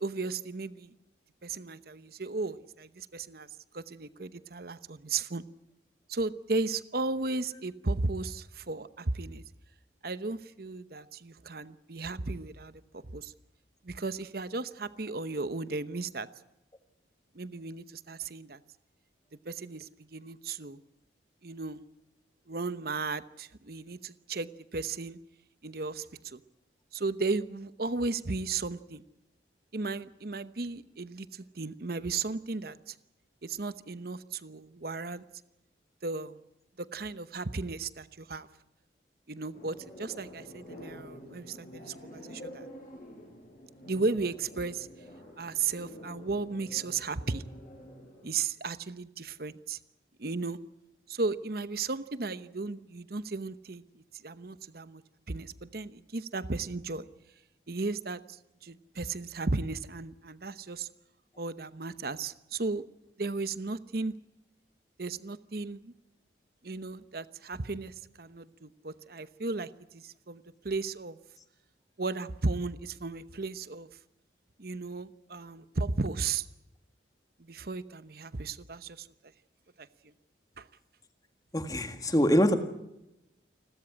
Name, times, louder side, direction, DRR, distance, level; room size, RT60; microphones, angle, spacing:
voice 1, 0.0-0.9 1.4-3.5 3.7-5.4 6.1-9.4 10.0-13.3 13.8-16.3 17.3-18.6 19.5-20.8 21.4-21.8 22.5-25.2 25.6-26.4 26.9-29.0 29.7-33.0 33.4-35.2 36.0-36.4 36.9-38.5 39.3-42.7 43.8-44.9 45.4-47.4 48.2-49.8 50.2-50.6 51.1-55.0 55.3-57.1 57.7-60.9 61.4-62.8 63.2-64.1 65.0-65.9 66.6-71.2 72.0-73.9 74.6-76.5 77.4-79.1 79.8-80.1 80.6-80.7, right 3 dB, 55° right, 14 dB, 0.9 m, -35 dB
sound 1, 39.5-48.3, equal, 45° left, 6.9 m, -48 dB
voice 2, 81.5-82.6, equal, 20° left, 8 dB, 1.8 m, -24 dB
28.5 x 13.0 x 9.7 m, 0.89 s
head